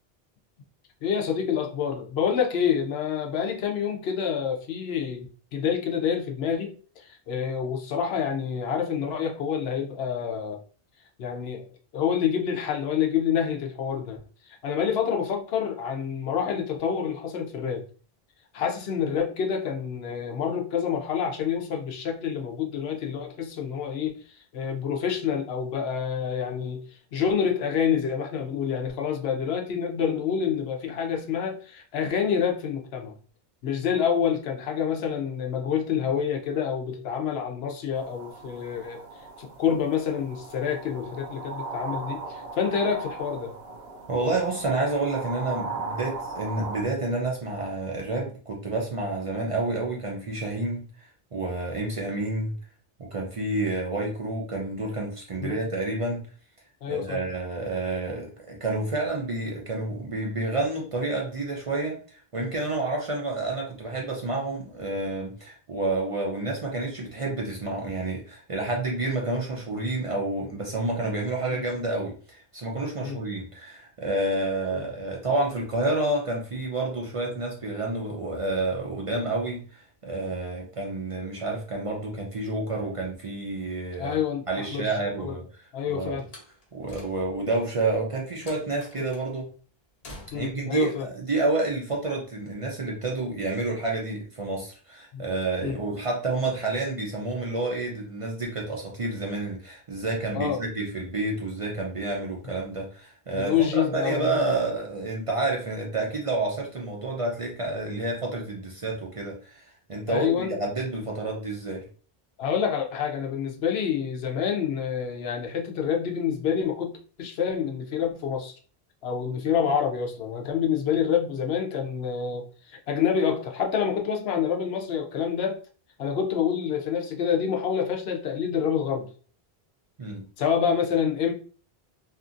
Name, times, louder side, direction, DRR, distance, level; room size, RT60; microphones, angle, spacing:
voice 1, 1.0-10.6 11.2-11.6 11.9-14.2 14.6-17.8 18.5-24.2 24.5-26.8 27.1-33.1 33.6-39.0 39.4-43.5 55.4-55.6 56.8-57.2 73.0-73.2 74.7-74.8 84.0-85.0 85.2-85.3 85.7-86.3 90.3-91.1 95.1-95.2 95.6-95.8 100.3-100.6 103.3-104.4 110.1-110.6 112.4-118.5 119.0-122.5 122.9-125.6 126.0-129.1 130.4-131.3, left 7 dB, 80° left, 3 dB, 0.8 m, -27 dB
sound 1, 37.9-46.8, right 3 dB, 75° right, 0.9 m, -38 dB
voice 2, 44.1-52.5 53.0-56.2 56.9-84.2 84.5-86.2 86.7-89.5 90.3-111.8 130.0-130.2, right 2 dB, 40° right, -1 dB, 0.5 m, -29 dB
Slam, 86.2-87.5 88.4-89.3 90.0-90.7, left 1 dB, 45° left, 0.7 m, -47 dB
2.8 x 2.4 x 2.5 m, 0.40 s
omnidirectional pair, 1.0 m